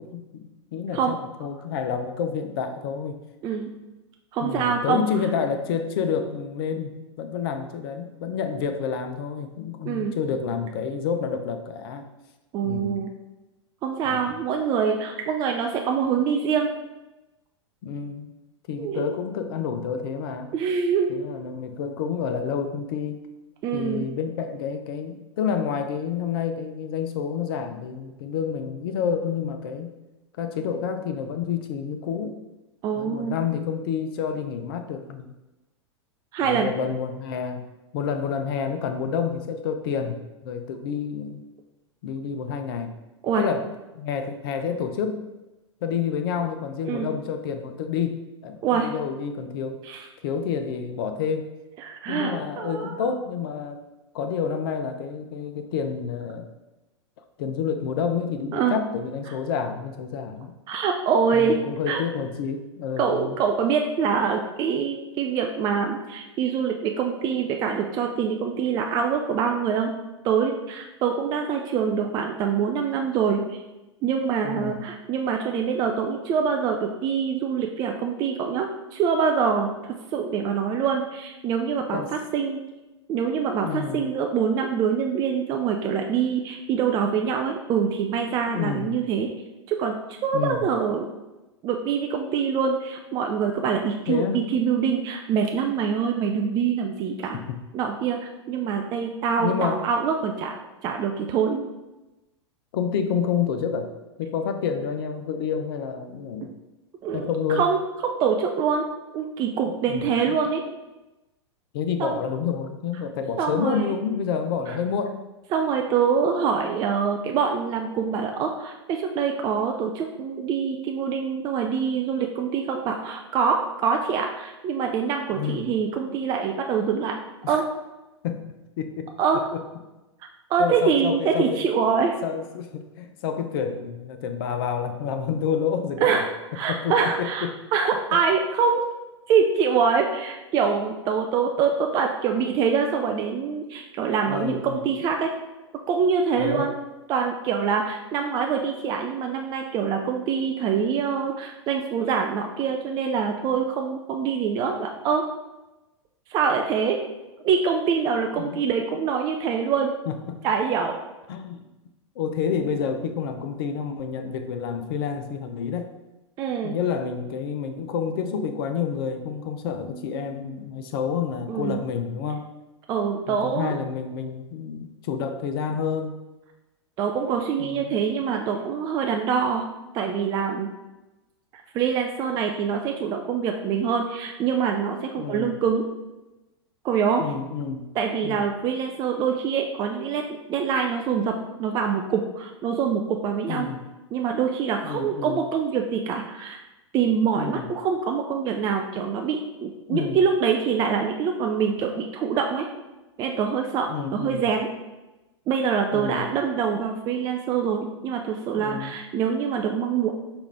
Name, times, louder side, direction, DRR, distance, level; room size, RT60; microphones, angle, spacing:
voice 1, 0.0-3.2 4.4-12.1 12.6-13.1 14.1-14.3 17.8-18.3 18.7-20.5 21.1-23.2 23.7-29.9 30.4-32.4 33.0-35.3 36.4-37.6 37.9-41.4 42.0-42.9 43.4-45.3 45.8-49.8 50.2-51.5 52.1-53.8 54.1-56.5 57.4-60.5 61.3-63.4 74.4-74.8 81.9-82.1 83.6-84.0 88.5-89.0 90.3-90.6 94.1-94.5 97.2-97.6 99.4-99.8 102.7-103.9 104.2-106.5 107.1-107.6 109.6-110.1 111.7-115.2 125.3-125.7 127.4-127.6 128.2-128.5 128.8-129.6 130.6-131.6 132.2-136.3 136.7-137.6 138.1-138.2 144.3-144.8 146.4-146.7 158.4-158.6 160.1-160.4 161.3-161.6 162.2-165.9 166.6-172.4 173.3-176.1 177.6-178.0 185.2-185.5 187.2-187.9 188.2-188.5 193.5-193.8 194.8-195.4 197.3-197.7 199.9-200.2 203.9-204.5 205.9-206.3 208.5-209.0, left 7 dB, 50° left, 7 dB, 0.5 m, -29 dB
voice 2, 4.3-5.0 9.8-10.2 12.5-13.1 13.8-16.7 18.8-19.1 20.5-21.1 23.6-24.0 32.8-33.4 36.3-36.7 43.2-43.4 46.8-47.1 48.6-48.9 49.8-50.0 51.8-53.1 58.5-58.8 60.7-61.6 61.9-62.0 63.0-69.9 70.2-73.6 74.0-79.7 80.1-82.6 83.1-89.3 89.7-91.1 91.6-97.4 97.7-98.2 98.5-101.6 106.4-106.5 107.0-108.8 109.1-110.6 112.0-112.2 113.4-113.9 114.7-114.8 115.5-127.2 127.5-127.6 129.2-129.5 130.5-132.2 136.0-136.3 136.5-137.4 137.7-138.9 139.3-145.3 145.9-146.7 147.1-155.2 156.3-157.0 157.4-159.9 160.4-161.0 166.4-166.7 171.5-171.8 172.9-173.8 177.0-179.6 179.9-180.7 181.5-185.9 186.8-187.2 188.0-193.7 194.1-196.6 196.9-202.7 203.2-204.7 205.5-210.1, right 6 dB, 25° right, 3 dB, 0.3 m, -25 dB
4.8 x 2.5 x 3.3 m, 1.0 s
figure-of-eight pair, 95°, 15 cm